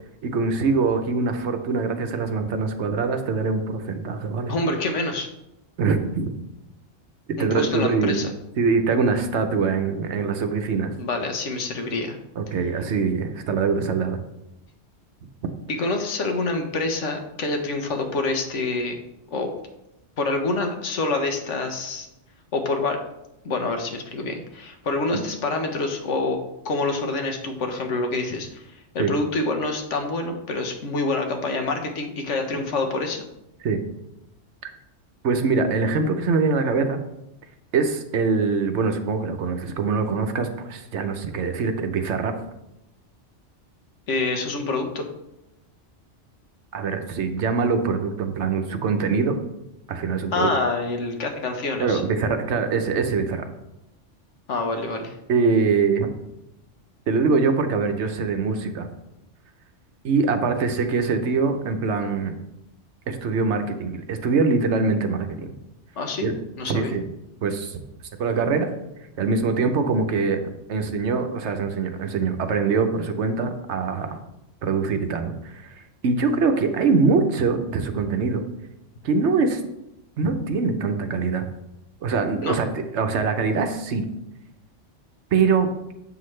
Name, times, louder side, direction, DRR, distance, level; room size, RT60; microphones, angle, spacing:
voice 1, 0.2-4.5 5.8-6.3 7.4-8.2 8.6-10.9 12.4-14.2 29.0-29.1 33.6-33.8 34.6-34.7 35.2-37.0 37.7-42.3 46.7-49.4 49.9-50.5 51.8-53.5 55.3-56.1 57.1-58.9 60.0-62.4 63.1-65.5 66.2-66.3 66.7-67.0 67.4-67.8 68.2-68.7 69.2-70.4 70.7-74.2 74.6-78.4 79.0-79.6 80.2-81.5 82.0-84.0 85.3-85.7, right 4 dB, 70° right, 7 dB, 1.0 m, -23 dB
voice 2, 4.5-5.3 7.4-8.3 11.0-12.2 12.5-12.6 15.7-19.0 19.3-19.5 20.2-22.1 22.5-23.0 23.4-26.4 26.6-33.2 44.1-45.0 50.3-52.0 54.5-55.2 66.0-66.3 66.6-67.0 82.4-82.6, left 3 dB, 80° left, 4 dB, 1.3 m, -26 dB
7.5 x 5.9 x 3.2 m, 0.88 s
omnidirectional pair, 1.2 m